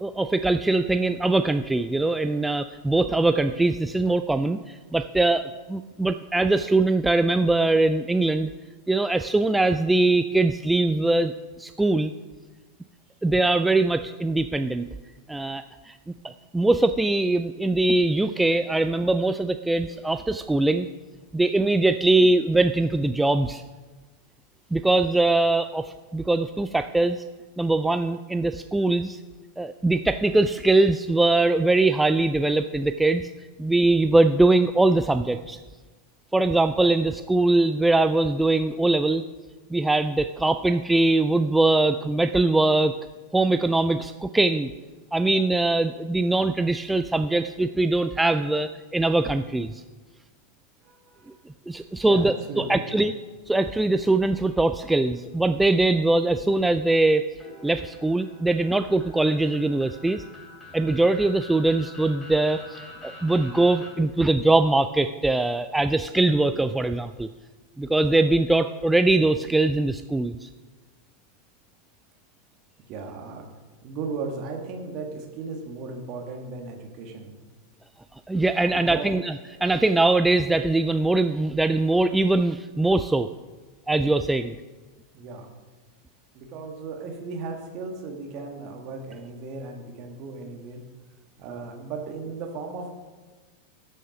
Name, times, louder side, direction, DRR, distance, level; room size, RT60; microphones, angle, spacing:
voice 1, 0.0-8.5 8.9-11.3 11.6-12.1 13.2-14.9 15.3-16.0 16.2-20.9 21.3-23.6 24.7-27.2 27.6-29.2 29.6-33.3 33.6-35.6 36.3-39.2 39.7-42.9 43.3-44.7 45.1-49.8 51.7-53.1 53.5-57.2 57.6-60.2 60.7-67.3 67.8-70.5 78.3-79.3 79.6-83.3 83.9-84.6, right 2 dB, 5° right, 9 dB, 0.3 m, -22 dB
voice 2, 50.8-51.4 52.0-53.0 72.9-73.5 73.8-77.3 78.7-79.1 85.1-85.5 86.3-90.8 91.4-92.9, right 4 dB, 40° right, 2 dB, 1.7 m, -36 dB
sound 1, 57.4-63.9, left 2 dB, 10° left, 3.4 m, -45 dB
14.0 x 6.4 x 5.3 m, 1.3 s
figure-of-eight pair, 90°, 0 cm